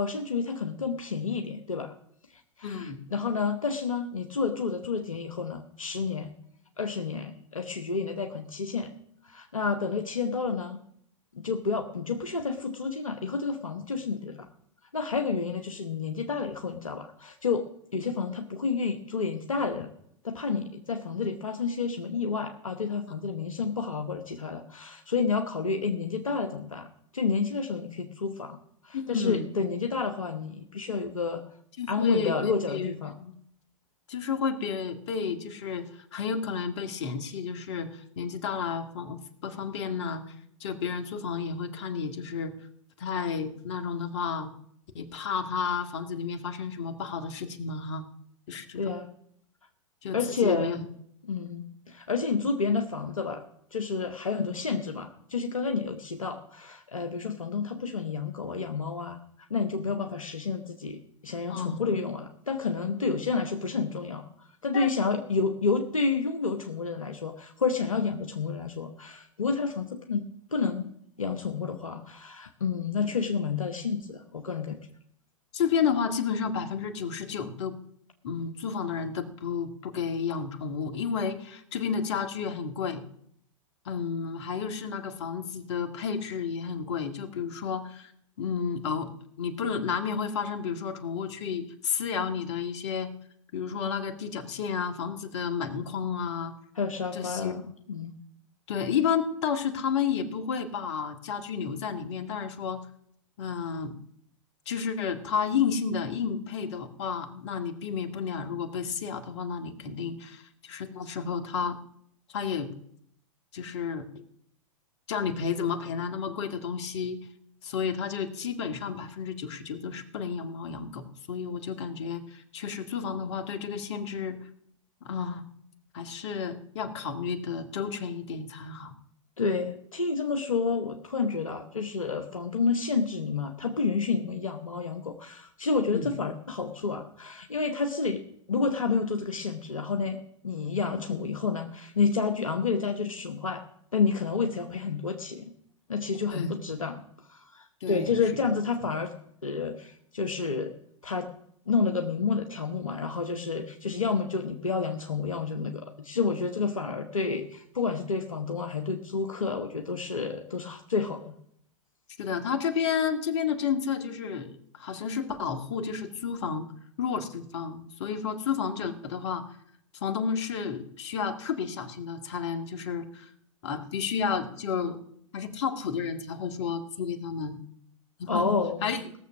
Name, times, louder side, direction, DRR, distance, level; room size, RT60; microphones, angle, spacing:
voice 1, 0.0-1.9 2.6-6.3 6.8-8.9 9.2-10.8 11.3-14.5 14.9-17.7 17.9-19.9 20.2-26.9 27.1-28.6 28.8-31.4 31.9-33.1 48.7-49.1 50.1-50.8 51.2-53.4 53.7-59.2 59.5-64.3 64.6-70.9 71.2-74.8 96.7-98.1 129.4-138.2 138.5-143.6 143.9-145.6 145.9-147.0 147.3-149.1 149.4-150.7 151.0-151.3 151.7-161.3 178.3-178.8, left 5 dB, 90° left, 5 dB, 1.1 m, -30 dB
voice 2, 2.6-3.0 28.9-29.5 31.8-32.3 32.7-32.9 33.2-33.3 34.1-40.3 40.6-42.5 43.0-44.5 44.9-48.1 48.5-48.8 50.0-50.8 61.5-61.8 64.7-64.9 75.5-77.7 78.2-83.0 83.9-88.1 88.4-89.1 89.4-93.1 93.5-96.5 97.1-97.5 98.7-102.8 103.4-103.9 104.7-111.8 112.3-112.7 113.5-114.1 115.1-117.2 117.6-124.4 125.0-125.4 125.9-128.9 135.9-136.1 146.3-146.5 147.8-148.1 162.2-166.7 167.0-169.4 170.0-173.3 173.6-175.0 175.3-177.6 178.2-179.1, left 6 dB, 60° left, 7 dB, 1.8 m, -31 dB
17.5 x 7.1 x 6.4 m, 0.70 s
hypercardioid pair, 100°, 17 cm